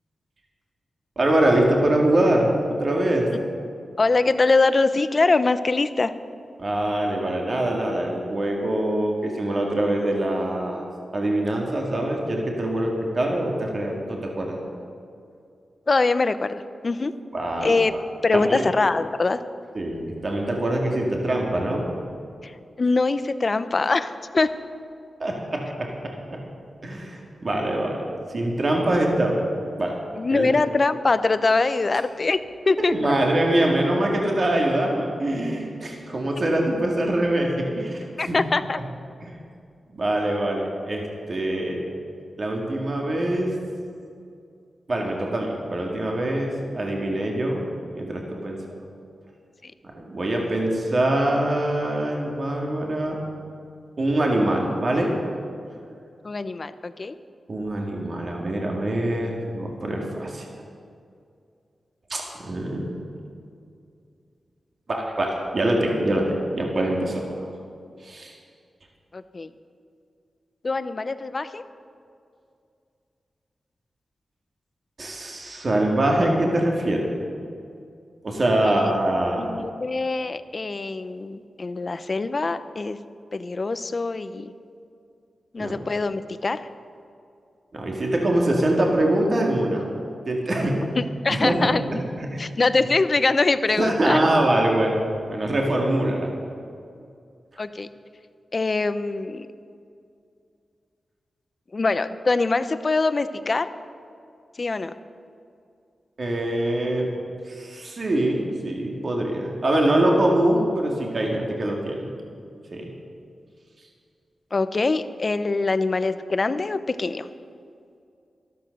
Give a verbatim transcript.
Bárbara, ¿lista para jugar otra vez? Hola, ¿qué tal, Eduardo? Sí, claro, más que lista. Vale, vale, nada, nada. Es un juego que hicimos la otra vez de las adivinanzas, ¿sabes? ¿Quieres que te lo vuelva a explicar o te, re- o te acuerdas? Todavía me recuerdo. Ujú. Vale, Eh, vale. preguntas También, cerradas, ¿verdad? sí, también te acuerdas que hiciste trampa, ¿no? No hice trampa. Vale, vale. Sin trampas esta vez. Vale. No era ¿Eh? trampa, trataba de ayudarte. Madre mía, menos mal que te estás ayudando. ¿Cómo será si fuese al revés? Vale, vale. Este, la última vez. Vale, me toca a mí. Pero la última vez adiviné yo mientras tú pensabas. Sí. Vale, voy a pensar, Bárbara, un animal, ¿vale? Un animal, ¿ok? Un animal, a ver, a ver. Lo voy a poner fácil. Mm, Vale, vale, ya lo tengo, ya lo tengo. Ya puedes empezar. Ok. ¿Tu animal es salvaje? ¿Salvaje a qué te refieres? O Eh, si sea, vive en, en la selva, es peligroso y no se no, puede domesticar. no, hiciste como sesenta preguntas en una. No te estoy explicando mi pregunta. Ah, vale, bueno. Bueno, reformúlala. Ok. Em, bueno, ¿tu animal se puede domesticar? ¿Sí o no? Eh, sí, sí, podría. A ver, no es lo común, pero sí que hay gente que lo tiene. Sí. Ok, ¿el animal es grande o pequeño?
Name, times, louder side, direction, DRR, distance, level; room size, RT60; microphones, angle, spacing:
voice 1, 1.2-3.3 6.6-10.8 11.1-14.6 17.3-17.8 18.3-18.7 19.7-21.9 25.2-26.4 26.8-28.0 28.3-29.4 29.8-30.0 30.3-30.5 32.9-38.4 39.2-39.3 39.9-41.8 42.4-43.5 44.9-47.6 47.9-48.6 49.9-53.2 54.0-55.1 57.5-60.4 62.1-63.0 64.9-67.5 68.0-68.4 75.0-77.1 78.2-79.5 85.6-85.7 87.7-89.8 90.3-90.8 91.3-91.6 92.2-92.4 93.8-95.0 95.3-96.3 106.2-107.1 107.5-112.1 112.7-112.9, right 1 dB, 50° right, 0 dB, 2.1 m, -24 dB
voice 2, 4.0-6.1 15.9-16.5 16.8-17.2 17.6-17.9 18.2-19.4 22.4-22.5 22.8-24.5 30.2-33.1 38.2-38.8 49.6-49.7 56.2-57.2 69.1-69.5 70.6-71.6 78.6-79.0 79.4-83.0 83.3-84.5 85.5-86.7 90.9-91.8 92.4-94.2 97.6-97.9 98.5-99.5 101.7-103.7 104.6-104.9 114.5-117.3, left 3 dB, 45° left, 12 dB, 0.7 m, -23 dB
13.0 x 12.0 x 6.7 m, 2.4 s
cardioid pair, 70°, 0 cm